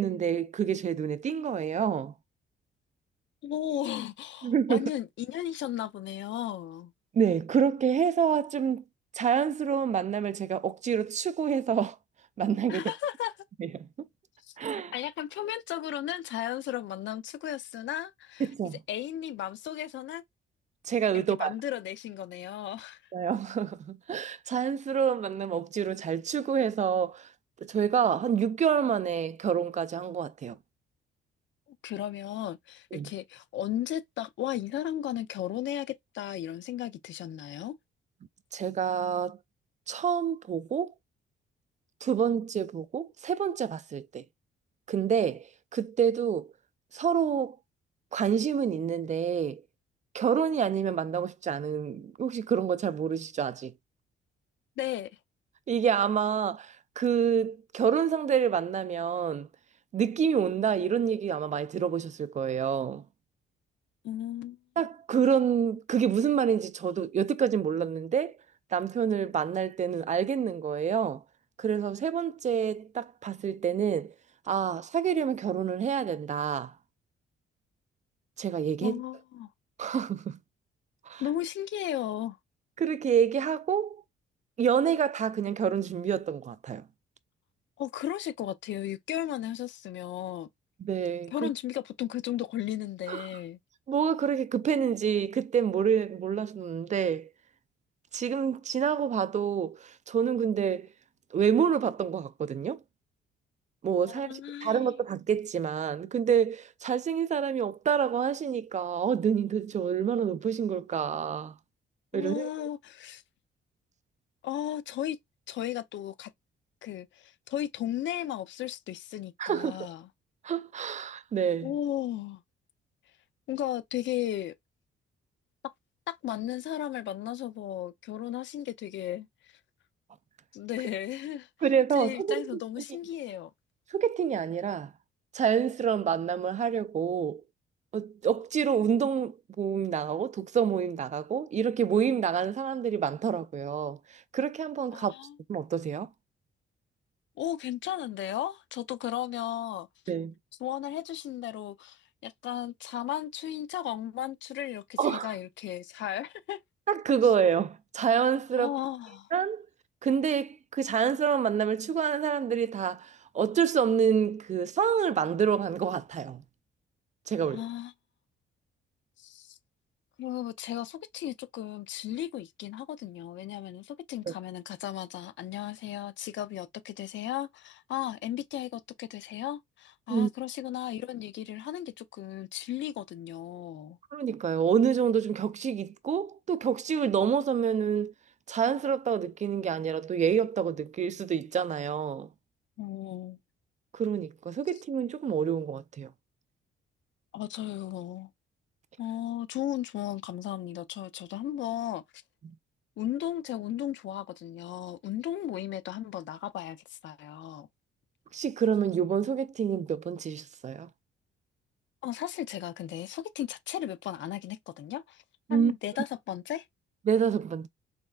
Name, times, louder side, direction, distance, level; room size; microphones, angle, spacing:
voice 1, 0.0-2.1 4.4-4.9 7.1-8.8 9.1-12.0 12.4-12.9 13.6-13.9 14.6-14.9 18.4-18.8 20.9-21.5 23.1-27.3 27.6-30.6 32.9-33.1 38.5-39.4 39.9-40.9 42.0-44.2 44.9-46.5 46.9-47.6 48.1-49.6 50.1-53.7 55.7-59.5 59.9-63.0 64.8-68.3 68.7-71.2 71.6-74.1 74.5-76.7 78.4-79.0 79.8-80.4 81.1-81.2 82.8-84.0 84.6-86.8 90.8-91.5 93.1-93.3 93.9-97.3 98.1-100.9 101.3-102.8 103.8-111.5 112.1-112.5 119.4-119.9 120.4-121.7 131.6-132.4 133.9-134.9 135.3-137.4 137.9-145.1 145.5-146.1 150.1-150.3 155.0-155.3 156.9-158.7 159.3-159.7 160.0-166.4 167.3-167.6 174.3-174.4 180.1-180.3 184.1-188.1 188.5-192.3 193.9-196.1 208.3-210.9 215.5-215.7 217.1-217.7, right 8 dB, 35° right, 0.4 m, -28 dB
voice 2, 3.4-6.9 12.7-13.3 14.9-18.5 18.9-20.2 21.1-23.0 31.8-37.8 54.8-55.1 64.0-64.6 78.8-79.5 81.2-82.4 87.8-90.5 91.3-93.6 104.1-105.0 112.1-113.2 114.4-115.2 115.5-116.3 116.8-120.1 121.6-122.4 123.5-124.5 125.6-125.7 126.1-129.3 130.5-131.5 131.9-133.5 144.9-145.3 147.4-149.9 150.6-156.6 158.6-159.3 167.5-167.9 169.2-169.6 170.2-184.0 192.8-193.4 197.3-198.3 199.0-202.0 203.0-207.7 212.0-215.2 215.5-216.6, left 12 dB, 70° left, 0.5 m, -35 dB
4.2 x 3.2 x 2.3 m
cardioid pair, 90°, 20 cm